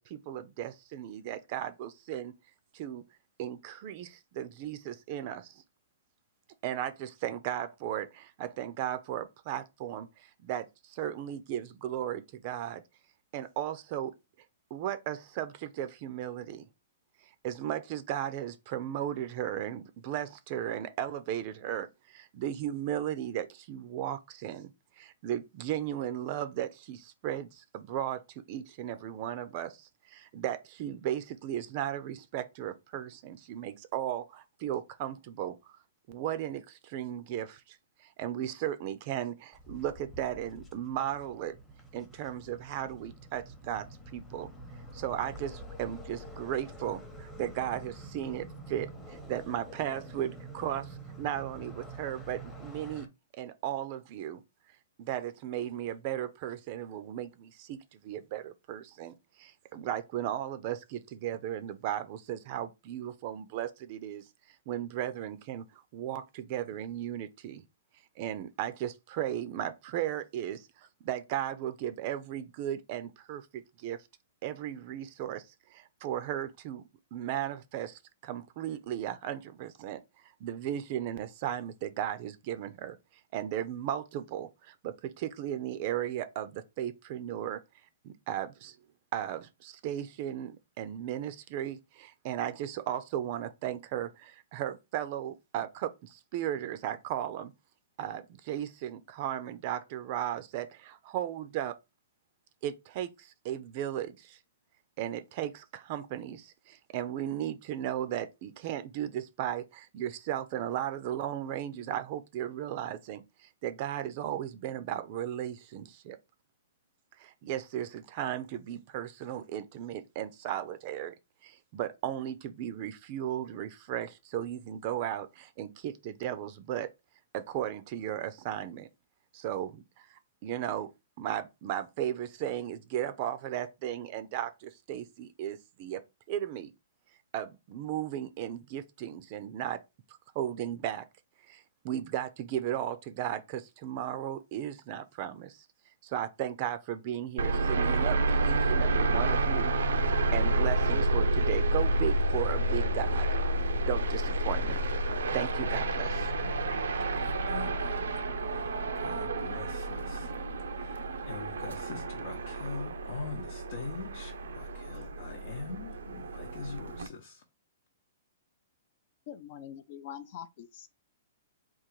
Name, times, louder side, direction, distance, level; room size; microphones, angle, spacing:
voice 1, 0.0-2.3 2.7-3.0 3.4-5.6 6.6-12.8 13.3-14.1 14.7-16.6 17.4-24.7 25.0-35.5 36.1-37.8 38.2-41.5 41.9-43.9 44.1-44.5 44.9-53.1 53.3-54.4 55.0-64.2 64.7-67.6 68.2-74.0 74.4-75.5 75.7-76.8 77.1-83.0 83.3-87.6 88.0-88.8 89.1-97.5 98.0-101.8 102.6-104.4 105.0-116.2 117.2-121.1 121.4-126.9 127.3-128.9 129.3-130.9 131.2-136.0 136.3-136.7 137.3-139.8 140.3-141.0 141.5-145.7 146.0-149.7 150.0-153.3 153.8-154.8 155.3-156.3, right 11 dB, 40° right, 0.5 m, -36 dB
sound 1, 39.5-53.1, right 2 dB, 10° left, 0.9 m, -47 dB
sound 2, 147.4-167.1, right 1 dB, 90° right, 0.6 m, -29 dB
voice 2, 157.2-157.9 158.4-160.3 160.6-167.4, left 4 dB, 65° left, 0.8 m, -42 dB
voice 3, 169.3-170.9, left 10 dB, 45° left, 0.5 m, -44 dB
3.8 x 2.5 x 4.5 m
hypercardioid pair, 155°, 0 cm